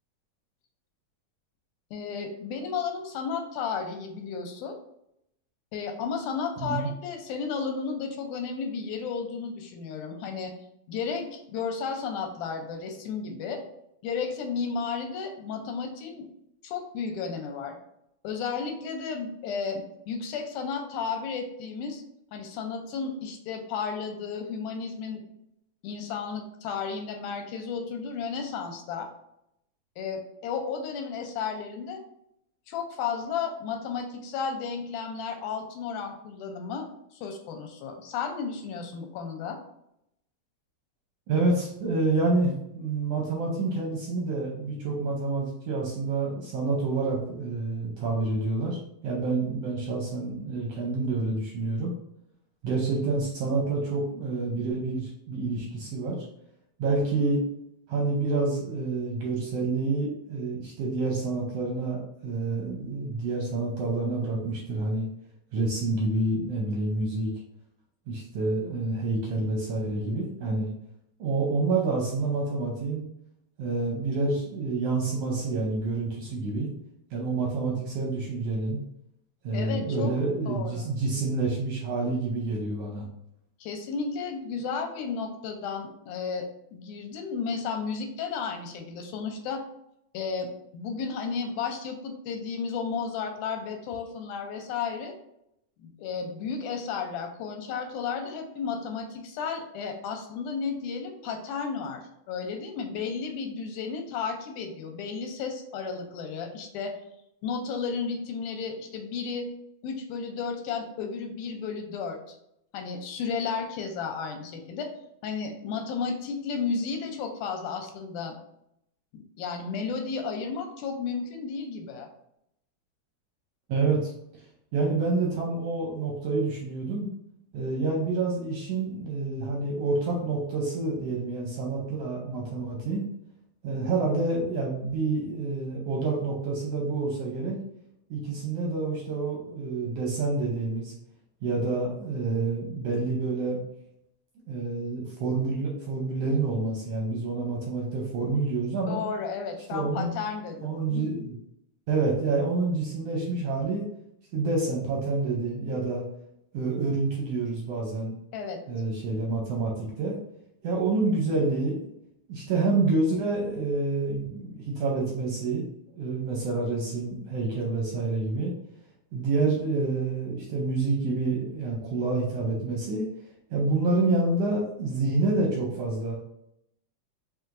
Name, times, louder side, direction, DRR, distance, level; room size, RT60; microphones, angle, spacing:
voice 1, 1.9-4.8 5.7-10.5 10.9-13.6 14.0-16.3 16.6-17.8 18.2-22.0 22.3-25.2 25.8-29.1 30.0-32.0 32.7-36.9 37.1-39.6 79.5-80.1 80.5-80.9 83.6-89.6 90.1-95.1 95.8-106.9 107.4-109.5 109.8-112.4 112.7-114.9 115.2-118.4 119.1-122.1 148.9-151.1 158.3-158.6, left 5 dB, 90° left, 4 dB, 2.2 m, -33 dB
voice 2, 41.3-48.8 49.0-51.9 52.6-56.2 56.8-57.4 57.9-65.1 65.5-67.3 68.1-70.7 71.2-73.0 73.6-76.7 77.1-78.8 79.4-83.1 123.7-124.1 124.7-127.1 127.5-133.0 133.6-137.6 138.1-140.9 141.4-143.6 144.5-149.0 149.7-150.1 150.6-151.3 151.9-153.8 154.3-156.0 156.5-158.1 158.7-160.2 160.6-161.8 162.3-165.6 165.9-168.5 169.1-173.1 173.5-176.2, right 3 dB, 75° right, -1 dB, 1.5 m, -28 dB
5.5 x 2.9 x 2.5 m, 0.77 s
omnidirectional pair, 3.5 m